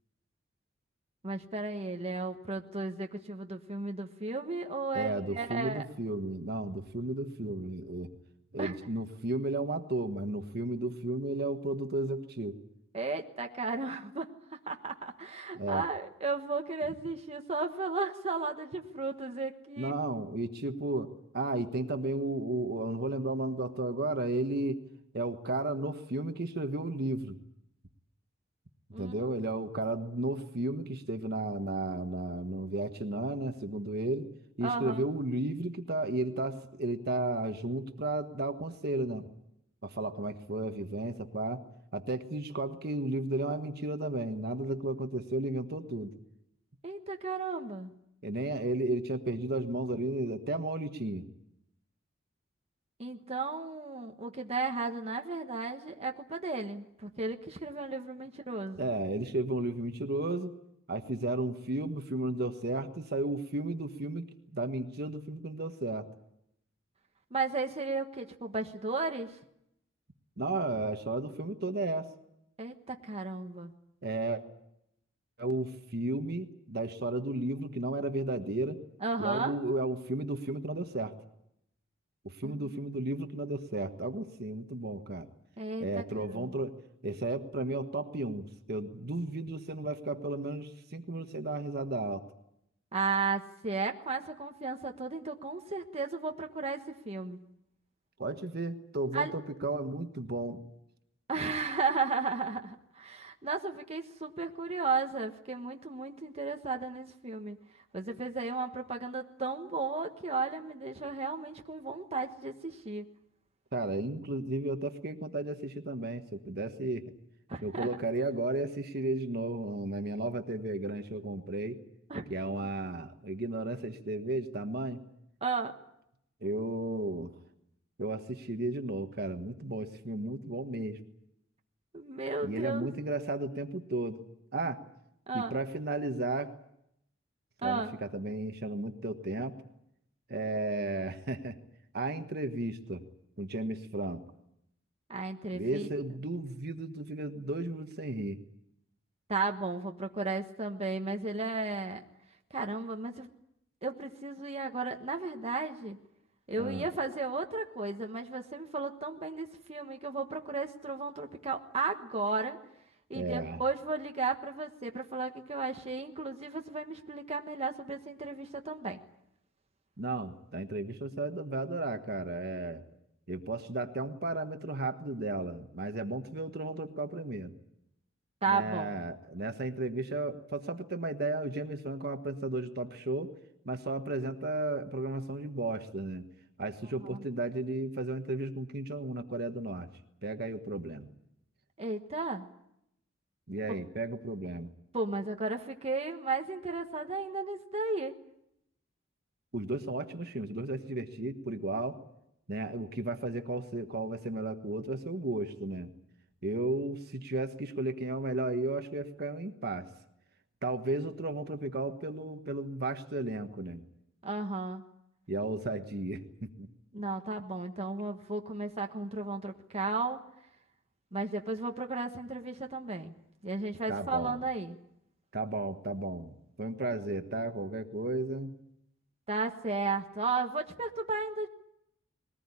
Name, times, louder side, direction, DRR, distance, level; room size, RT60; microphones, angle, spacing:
voice 1, 1.2-5.8 8.6-8.8 12.9-14.3 14.7-19.9 28.9-29.2 34.6-35.0 46.8-47.9 53.0-58.8 67.3-69.3 72.6-73.7 79.0-79.6 82.4-82.7 85.6-86.5 92.9-97.4 99.1-99.3 101.3-107.6 107.9-113.0 117.5-117.9 122.1-122.3 122.6-122.7 125.4-125.7 131.9-132.9 135.3-135.6 137.6-138.0 145.1-145.9 149.3-152.0 152.5-153.3 153.8-156.0 156.5-162.6 163.1-169.0 178.4-179.0 187.0-187.2 191.8-192.4 194.9-198.1 214.2-214.8 216.9-220.2 221.1-223.1 223.4-224.8 229.3-231.5, right 3 dB, 35° right, 4 dB, 1.4 m, -34 dB
voice 2, 4.9-8.1 8.5-12.6 15.5-15.8 19.8-21.1 21.3-24.8 25.1-27.4 29.0-34.2 34.6-39.3 39.8-41.6 41.9-46.1 48.2-51.2 58.8-60.5 60.9-64.2 64.5-66.1 70.4-72.1 74.0-74.4 75.4-78.8 79.2-81.1 82.2-85.3 85.8-86.7 87.0-92.2 98.2-100.6 113.7-117.0 117.6-121.8 122.3-125.0 126.4-127.3 128.0-131.0 132.4-134.2 134.5-134.8 135.3-136.5 137.6-139.5 140.3-141.5 141.9-143.0 143.4-144.2 145.5-148.4 156.5-156.9 163.1-163.6 170.0-172.8 173.3-177.5 178.5-183.3 183.6-186.2 186.6-189.9 190.2-191.1 193.5-194.7 199.5-202.0 202.5-205.9 206.4-209.9 210.6-213.8 215.3-216.7 223.9-224.4 225.3-228.5, right 2 dB, 55° right, 7 dB, 1.4 m, -34 dB
21.0 x 19.0 x 9.8 m, 0.78 s
head